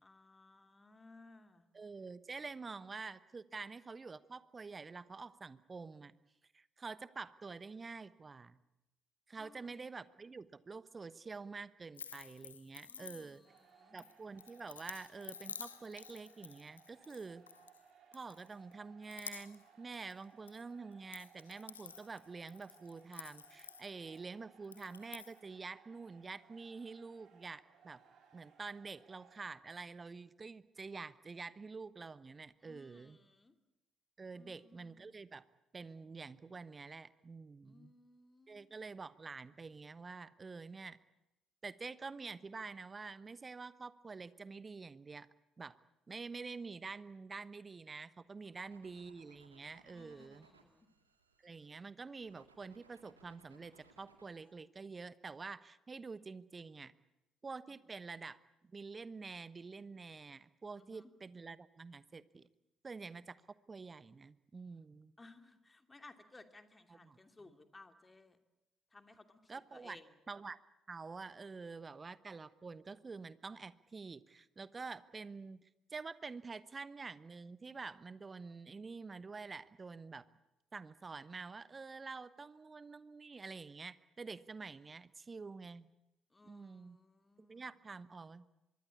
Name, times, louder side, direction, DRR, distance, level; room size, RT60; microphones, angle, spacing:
voice 1, 0.0-1.7 9.4-9.8 12.9-14.0 32.6-33.6 34.3-35.1 37.7-38.7 49.9-50.9 60.8-61.1 65.2-68.4 68.9-70.1 86.3-87.6, left 3 dB, 20° left, 8 dB, 2.6 m, -60 dB
voice 2, 1.7-6.1 6.5-8.6 9.3-13.4 13.9-17.5 18.1-28.0 28.3-33.2 34.2-35.5 35.7-37.9 38.5-41.0 41.6-45.3 45.6-45.8 46.1-50.5 51.4-56.9 57.4-58.4 58.7-62.5 62.8-65.1 66.9-67.2 69.5-70.0 70.3-70.6 70.9-75.6 75.9-80.2 80.7-85.9 86.4-87.0 87.5-88.4, right 4 dB, 30° right, 17 dB, 1.1 m, -48 dB
sound 1, 12.0-13.6 14.0-17.8 18.1-18.7 19.0-20.6 20.9-24.2 24.6-25.4, left 7 dB, 80° left, 0.9 m, -51 dB
Prison ambience, 13.4-29.5, right 7 dB, 55° right, 4.9 m, -65 dB
sound 2, 48.6-51.8 52.2-54.5, right 4 dB, 85° right, 1.9 m, -66 dB
24.5 x 22.0 x 8.5 m, 0.93 s
figure-of-eight pair, 45°, 0 cm